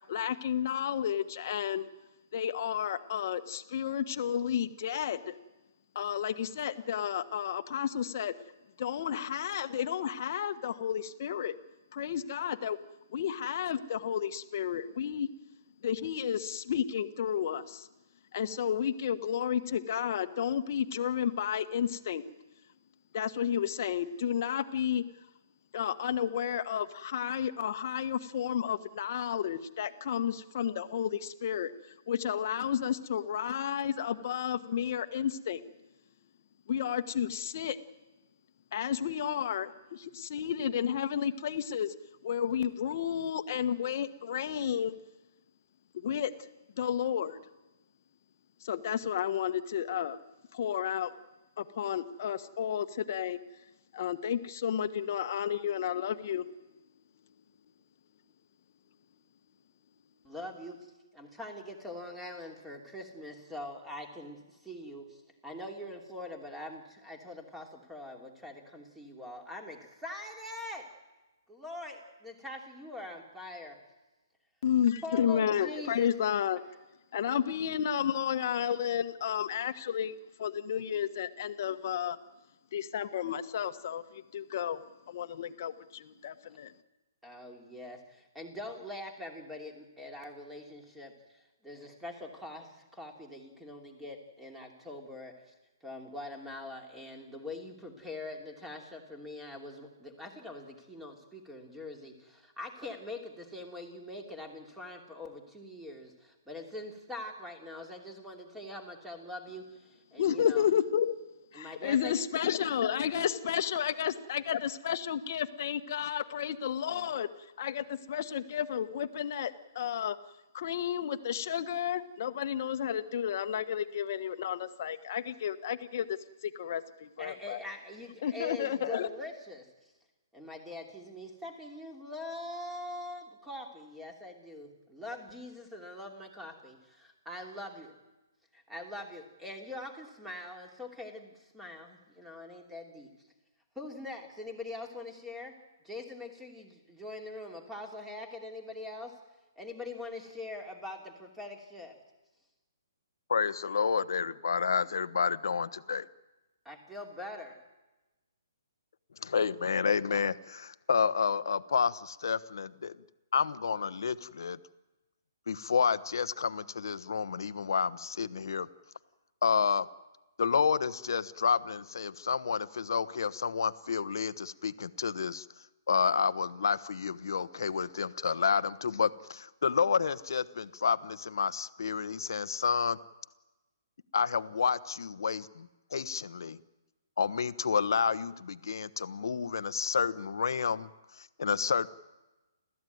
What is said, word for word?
lacking knowledge, and they are uh, spiritually dead. Uh, like you said, the uh, apostle said, don't have, they don't have the Holy Spirit. Praise God that we have the Holy Spirit. We, that He is speaking through us. And so we give glory to God. Don't be driven by instinct. That's what he was saying. Do not be uh, unaware of high, a higher form of knowledge that comes from the Holy Spirit, which allows us to rise above mere instinct. We are to sit as we are, seated in heavenly places where we rule and wait, reign with the Lord. So that's what I wanted to uh, pour out upon us all today. Uh, thank you so much. You know, I honor you and I love you. Love you. I'm trying to get to Long Island for Christmas so I can see you. I know you're in Florida, but I'm, I told Apostle Pearl I will try to come see you all. I'm excited! Glory! Natasha, you are on fire. Amen. Praise God. And I'll be in um, Long Island um, actually for the New Year's at end of uh, December myself. So if you do go, I want to link up with you, definitely. Oh, yes. And don't laugh, everybody, at, at our relationship. There's a special cost coffee that you can only get in October from Guatemala. And the way you prepare it, Natasha, for me, I was, I think I was the keynote speaker in Jersey. I can't make it the same way you make it. I've been trying for over two years, but it's in stock right now. So I just wanted to tell you how much I love you. And, you know, my it's like, a special. I got special. I got. I got the special gift. Thank God. Praise the Lord. I got the special gift of whipping that uh, cream with the sugar. Nobody knows how to do that. I'm not gonna give any. No, that's like I could give. I could give this secret recipe for it. It's delicious. And my dad teases me, Steffi, you love coffee. Yes, I do. Love Jesus and I love my coffee. I love you. I love you. And you all can smile. It's okay to smile. You know, it ain't that deep. Who's next? Anybody else want to share? Jason, make sure you join the room. Apostle Hackett, anybody else? Anybody want to share about the prophetic shift? Praise the Lord, everybody. How's everybody doing today? I feel better. Amen, amen. Uh, uh, Apostle Stephanie, I'm going to literally, before I just come into this room and even while I'm sitting here, uh, the Lord is just dropping in and saying, if someone, if it's okay, if someone feel led to speak into this, uh, I would like for you, if you're okay with them, to allow them to. But the Lord has just been dropping this in my spirit. He's saying, son, I have watched you wait patiently on me to allow you to begin to move in a certain realm, in a certain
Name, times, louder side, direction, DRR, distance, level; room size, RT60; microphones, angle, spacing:
voice 1, 0.0-1.9 2.3-5.3 5.9-8.3 8.8-11.5 11.9-12.8 13.1-15.3 15.8-17.9 18.3-22.2 23.1-25.0 25.7-31.7 32.1-35.6 36.7-37.8 38.7-41.9 42.2-44.9 45.9-46.3 46.8-47.4 48.6-50.2 50.5-51.1 51.6-53.4 53.9-56.4 74.6-76.6 77.1-82.2 82.7-86.7 110.2-111.1 111.5-117.3 117.6-120.2 120.5-127.6 128.2-129.1, left 9 dB, 45° left, 10 dB, 1.4 m, -32 dB
voice 2, 60.2-60.8 61.1-70.9 71.5-73.8 75.0-76.1 86.5-86.6 87.2-95.5 95.8-110.6 111.5-112.2 127.2-129.7 130.3-137.9 138.5-143.1 143.7-145.5 145.8-149.1 149.6-151.9 156.6-157.6, left 2 dB, 5° right, 2 dB, 2.9 m, -43 dB
voice 3, 153.3-156.0 159.2-162.9 163.3-164.6 165.5-168.7 169.4-169.9 170.4-175.4 175.9-183.0 184.1-186.6 187.2-190.9 191.4-191.9, left 6 dB, 70° left, 15 dB, 1.0 m, -29 dB
29.5 x 14.0 x 9.4 m, 1.1 s
hypercardioid pair, 165°, 2 cm